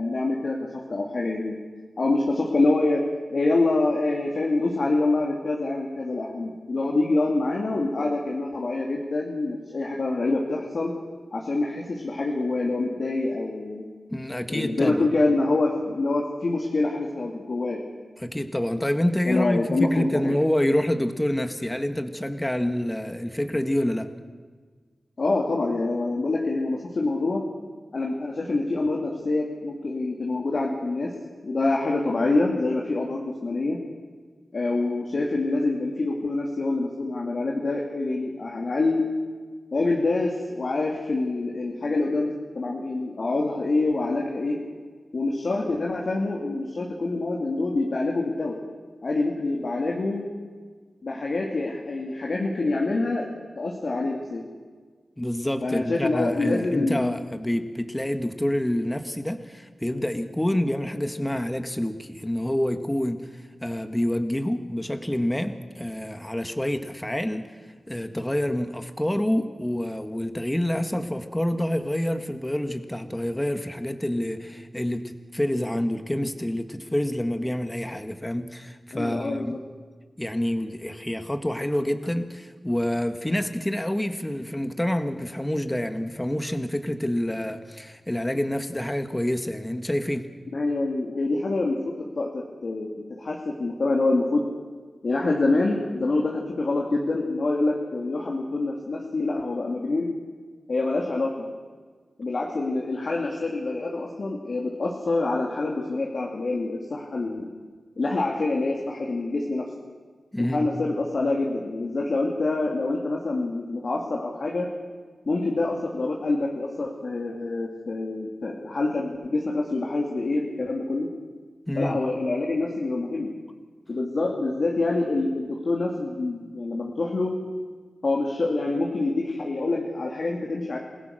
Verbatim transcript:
نعمل كده كصفقه او حاجه يعني، او مش كصفقه اللي هو إيه يلا إيه فاهم ندوس عليه يلا اعمل كذا اعمل كذا، لا اللي هو بيجي يقعد معانا والقعده كانها طبيعيه جدا، مفيش اي حاجه غريبه بتحصل عشان ما يحسش بحاجه جواه اللي هو متضايق او اكيد طبعا تقول كده ان هو اللي هو في مشكله حاسسها جواه. اكيد طبعا. طيب انت ايه رايك في فكره ان هو يروح لدكتور نفسي؟ هل انت بتشجع الفكره دي ولا لا؟ اه طبعا، يعني انا بقول لك لما بشوف الموضوع انا انا شايف ان في امراض نفسيه ممكن تبقى موجوده عند الناس وده حاجه طبيعيه زي ما في امراض جسمانيه، آه وشايف ان لازم يبقى في دكتور نفسي هو اللي مسؤول عن العلاج ده، يعني على الاقل راجل دارس وعارف الحاجه اللي قدامه اعراضها ايه وعلاجها ايه، ومش شرط ان انا فاهمه مش شرط كل مرض من دول يبقى علاجه بالدواء، عادي ممكن يبقى علاجه بحاجات يعني حاجات ممكن يعملها تاثر عليه نفسيا. بالظبط. انت انت بتلاقي الدكتور النفسي ده بيبدا يكون بيعمل حاجه اسمها علاج سلوكي، ان هو يكون بيوجهه بشكل ما على شويه افعال تغير من افكاره، والتغيير اللي هيحصل في افكاره ده هيغير في البيولوجي بتاعته، هيغير في الحاجات اللي اللي بتتفرز عنده، الكيمستري اللي بتتفرز لما بيعمل اي حاجه، فاهم؟ ف يعني هي خطوه حلوه جدا، وفي ناس كتير قوي في المجتمع ما بيفهموش ده، يعني ما بيفهموش ان فكره العلاج النفسي ده حاجه كويسه. يعني انت شايف ايه؟ هي دي حاجه المفروض تتحسن في المجتمع، اللي هو المفروض يعني احنا زمان زمان ده كان فكره غلط جدا ان هو يقول لك يروح عند دكتور نفسي، لا هو بقى مجنون، هي مالهاش علاقه، بالعكس الحاله النفسيه للبني ادم اصلا هي بتاثر على الحاله الجسمانيه بتاعته اللي هي الصحه اللي احنا عارفينها اللي هي صحه الجسم نفسه. الحاله النفسيه بتاثر عليها جدا، بالذات لو انت لو انت مثلا متعصب او حاجه ممكن ده ياثر في ضربات قلبك، ياثر في في حالتك جسمك نفسه يبقى حاسس بايه الكلام ده كله. فلا هو العلاج النفسي بيبقى مهم بالذات بالذات يعني الدكتور النفسي يعني لما بتروح له هو مش يعني ممكن يديك حاجه يقول لك على حاجه انت تمشي عليها،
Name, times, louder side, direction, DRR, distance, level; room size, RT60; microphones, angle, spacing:
voice 1, 0.0-1.6 2.0-3.0 3.3-10.9 11.3-13.9 14.5-17.8 19.3-20.4 25.2-27.4 27.9-31.1 31.4-33.8 34.5-39.0 39.7-44.6 45.1-48.5 49.0-50.3 51.0-53.3 53.6-54.5 55.6-57.1 78.9-79.6 90.5-94.5 95.0-100.2 100.7-101.5 102.2-107.5 108.0-109.7 110.4-114.7 115.3-121.1 121.8-123.3 123.9-127.4 128.0-130.8, left 2 dB, 65° left, -1 dB, 2.6 m, -26 dB
voice 2, 14.1-15.0 18.2-24.1 55.2-63.2 63.6-67.5 67.9-79.6 80.2-90.3 110.3-110.7 121.7-122.0, left 1 dB, 15° left, 7 dB, 1.8 m, -27 dB
28.5 x 16.5 x 6.6 m, 1.5 s
cardioid pair, 40°, 0 cm